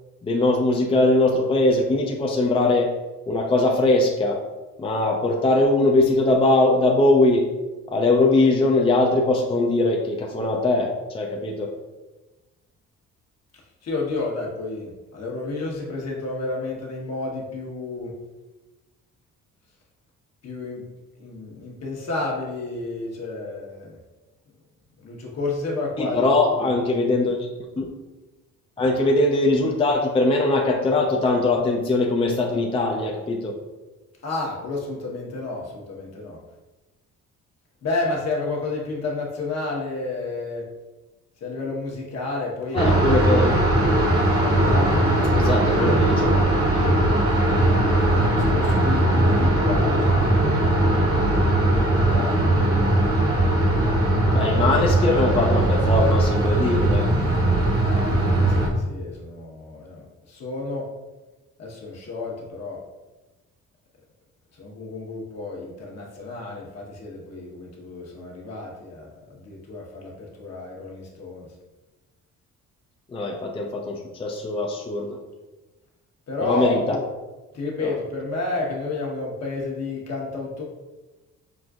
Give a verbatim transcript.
del nostro, musica del nostro paese, quindi ci può sembrare una cosa fresca, ma portare uno vestito da, da Bowie all'Eurovision, gli altri possono dire che cafonata è, cioè, capito? Sì, oddio, dai, poi all'Eurovision si presentano veramente dei modi più, più impensabili, cioè Lucio Corsi sembra quasi... Sì, però anche vedendo, anche vedendo i risultati, per me non ha catturato tanto l'attenzione come è stato in Italia, capito? Ah, quello assolutamente no, assolutamente no. Beh, ma serve qualcosa di più internazionale, sia a livello musicale, poi... Ah, quello che... Esatto, quello che dicevo. Beh, i Maneskin avevano fatto una performance incredibile. Sì, sì, sono... sono... adesso sono sciolti, però... sono comunque un gruppo internazionale, infatti siete quei Juventus dove sono arrivati a, addirittura a fare l'apertura ai Rolling Stones. No, infatti hanno fatto un successo assurdo. Però merita. Ti ripeto, per me che noi veniamo da un paese di cantautori,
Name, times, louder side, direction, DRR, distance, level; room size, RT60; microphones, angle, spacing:
voice 1, 0.2-2.9 3.3-4.4 4.8-7.5 7.9-11.7 26.0-27.5 27.8-27.9 28.8-33.6 42.7-43.5 45.3-46.5 46.7-47.0 54.3-57.1 73.1-75.2 76.4-77.0 77.8-77.9, left 2 dB, 20° left, 0 dB, 0.4 m, -21 dB
voice 2, 13.8-18.1 20.4-20.9 21.2-24.0 25.0-26.7 34.2-36.4 37.8-40.7 41.4-42.8 44.4-45.6 47.9-50.4 51.6-52.7 57.8-60.9 61.6-62.8 64.5-71.5 76.3-77.0 77.5-80.6, left 3 dB, 55° left, -2 dB, 1.2 m, -31 dB
sound 1, 42.8-58.7, right 1 dB, 50° right, 1.1 m, -19 dB
6.1 x 2.5 x 2.4 m, 1.1 s
cardioid pair, 90°, 30 cm